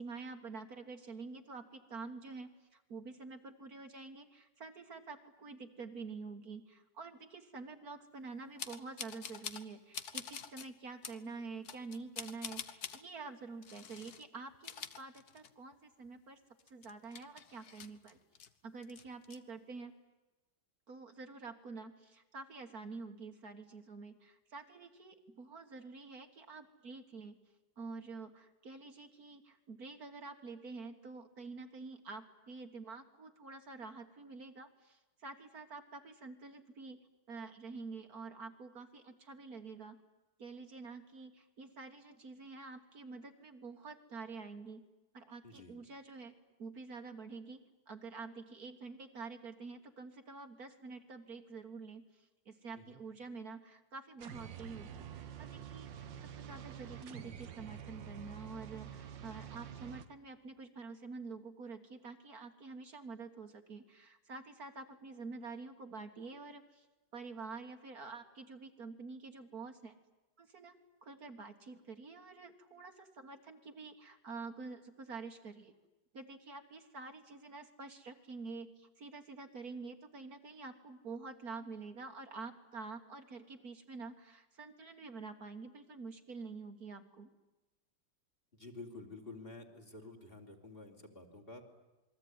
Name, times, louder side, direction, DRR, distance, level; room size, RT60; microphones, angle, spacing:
voice 1, 0.0-16.4 16.7-18.2 18.6-19.9 20.9-27.4 27.8-37.0 37.3-40.0 40.4-44.8 45.1-46.3 46.6-47.6 47.9-52.1 52.5-66.9 67.1-69.9 70.4-70.8 71.0-75.7 76.1-87.3, right 4 dB, 55° right, 5 dB, 2.1 m, -48 dB
sound 1, 8.6-9.7 9.9-10.7 11.0-11.2 11.6-13.0 13.6-14.2 14.5-15.7 16.1-16.2 16.6-18.5 18.8-19.4, left 7 dB, 60° left, 1.7 m, -46 dB
voice 2, 45.4-45.8 52.8-53.0 56.0-56.5 88.5-91.6, left 2 dB, 30° left, 6 dB, 3.4 m, -51 dB
sound 2, 54.2-60.0, right 9 dB, 85° right, 2.0 m, -48 dB
28.0 x 22.0 x 9.6 m, 1.1 s
omnidirectional pair, 2.0 m